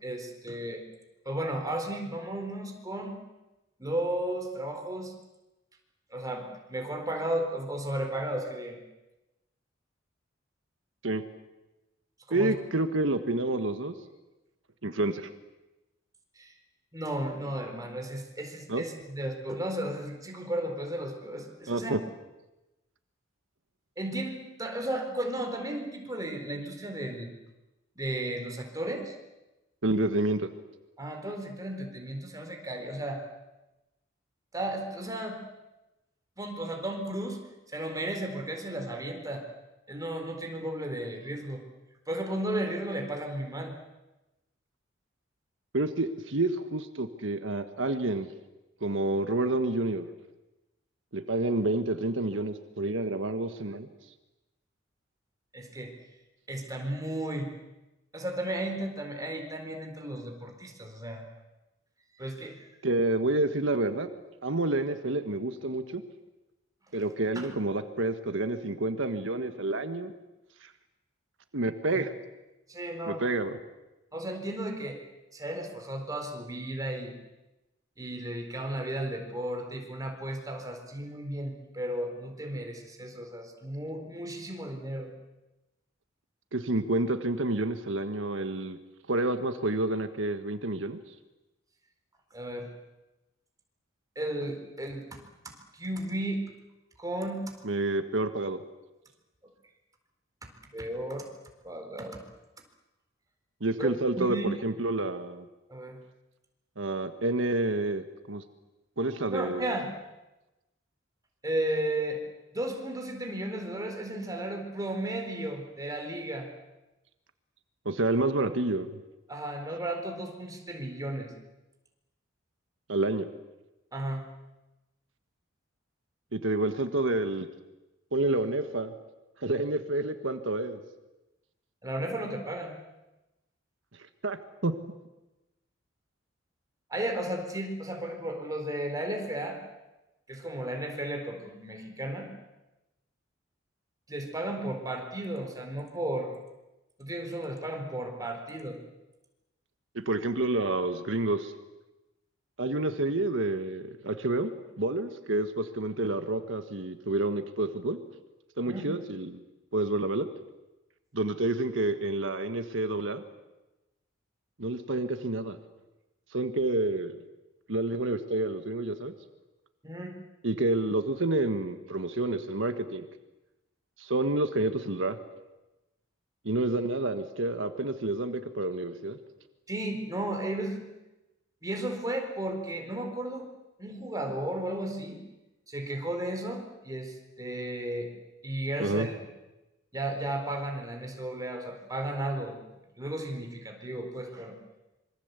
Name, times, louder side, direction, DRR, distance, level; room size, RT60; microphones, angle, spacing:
voice 1, 0.0-0.8 1.3-3.2 3.8-5.1 6.1-8.8 12.3-12.5 16.4-16.5 16.9-22.0 24.0-27.3 28.0-29.1 31.0-33.2 34.5-35.4 36.4-37.4 37.7-39.4 39.9-41.6 42.1-43.7 55.5-55.9 56.5-57.5 58.1-61.2 62.2-62.6 71.9-72.1 72.7-73.2 74.1-75.0 75.3-77.1 78.0-85.1 92.3-92.7 94.2-95.2 95.4-96.4 97.0-97.4 100.7-101.3 101.6-102.2 103.8-103.9 104.1-104.5 105.7-106.0 109.3-109.9 111.4-112.2 112.5-116.5 119.3-121.3 123.9-124.2 131.8-132.7 136.9-139.6 140.3-142.3 144.1-146.3 147.0-148.8 158.6-158.9 169.8-170.1 179.7-180.8 181.6-183.5 183.8-185.2 185.7-188.1 188.4-189.2 189.9-192.6 193.0-194.6, right 1 dB, 20° right, 4 dB, 4.1 m, -34 dB
voice 2, 12.3-14.0 14.8-15.3 18.7-18.8 21.7-22.0 29.8-30.5 45.7-48.3 48.8-50.1 51.1-53.9 62.8-64.1 64.4-66.0 66.9-70.1 70.6-70.7 71.5-72.1 73.1-73.6 86.5-88.8 89.1-91.0 97.6-98.6 103.6-105.5 106.8-108.4 109.0-109.7 117.8-119.0 122.9-123.3 126.3-127.5 128.1-128.9 129.4-130.8 134.2-134.8 149.9-151.5 152.6-154.5 154.8-158.0 158.6-159.4 159.7-160.3 161.1-163.2 164.6-165.6 166.3-167.1 167.7-169.1 170.4-173.1 174.0-175.2 176.4-179.2 188.8-189.1, right 2 dB, 80° right, 9 dB, 1.5 m, -29 dB
26.0 x 24.0 x 8.3 m, 1.0 s
head